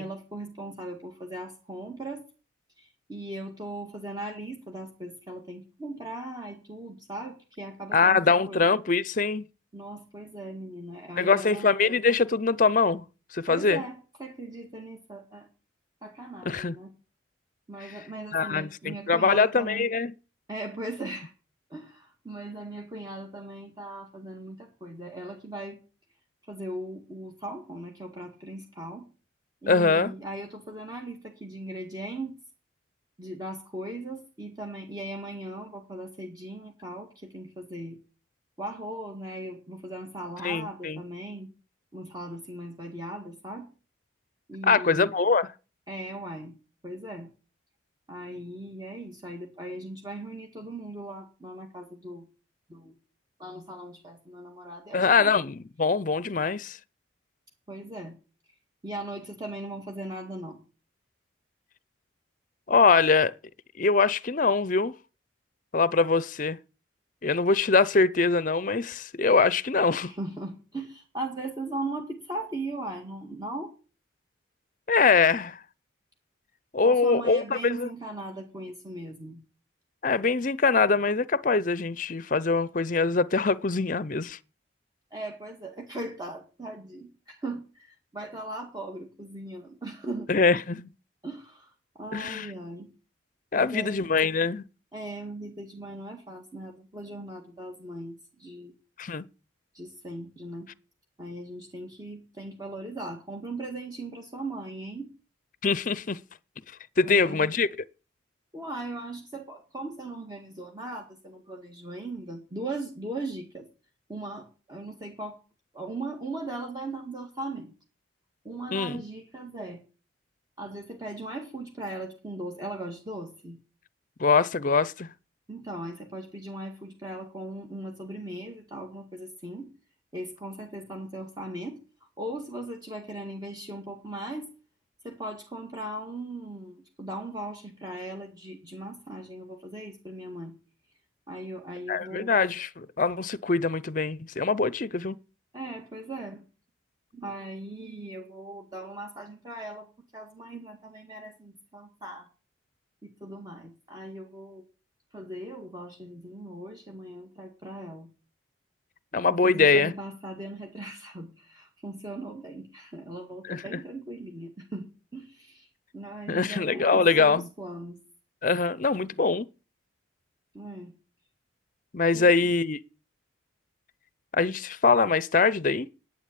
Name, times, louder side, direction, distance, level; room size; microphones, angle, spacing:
voice 1, 0.0-2.2 2.8-8.6 9.7-11.7 13.5-15.5 16.0-16.9 17.7-19.9 20.5-21.3 21.7-25.8 26.5-29.1 29.6-32.4 33.2-38.0 38.6-41.5 41.9-43.7 44.5-45.1 45.9-46.5 46.8-47.3 48.1-52.2 52.7-52.9 53.4-55.3 57.7-58.1 58.8-60.6 70.0-73.7 76.8-79.4 85.1-90.3 91.2-91.7 92.0-92.9 93.5-94.1 94.9-98.7 99.7-100.7 101.2-105.1 107.0-107.5 108.5-113.7 114.1-115.4 115.7-117.7 118.5-119.8 120.6-123.6 125.5-129.7 130.1-131.8 132.2-134.5 135.0-140.5 141.3-142.3 145.5-146.4 147.1-152.3 153.0-154.6 155.1-158.1 159.3-164.9 165.1-165.7 165.9-168.0 170.5-170.9 172.1-172.3, right 1 dB, 20° right, 1.8 m, -38 dB
voice 2, 7.9-9.4 11.2-13.0 13.3-13.8 16.5-16.8 17.8-18.0 18.3-20.1 29.7-30.1 40.4-41.0 44.6-45.5 54.9-56.8 62.7-63.3 63.8-64.9 65.7-66.6 67.2-70.1 74.9-75.6 76.7-77.9 80.0-84.4 90.3-90.9 92.1-92.5 93.5-94.6 99.0-99.3 105.6-106.2 107.0-107.7 118.7-119.0 124.2-125.1 141.9-145.2 159.1-159.9 163.4-163.8 166.3-167.5 168.4-169.5 171.9-172.8 174.3-175.9, left 4 dB, 40° left, 0.6 m, -23 dB
10.5 x 9.3 x 8.5 m
head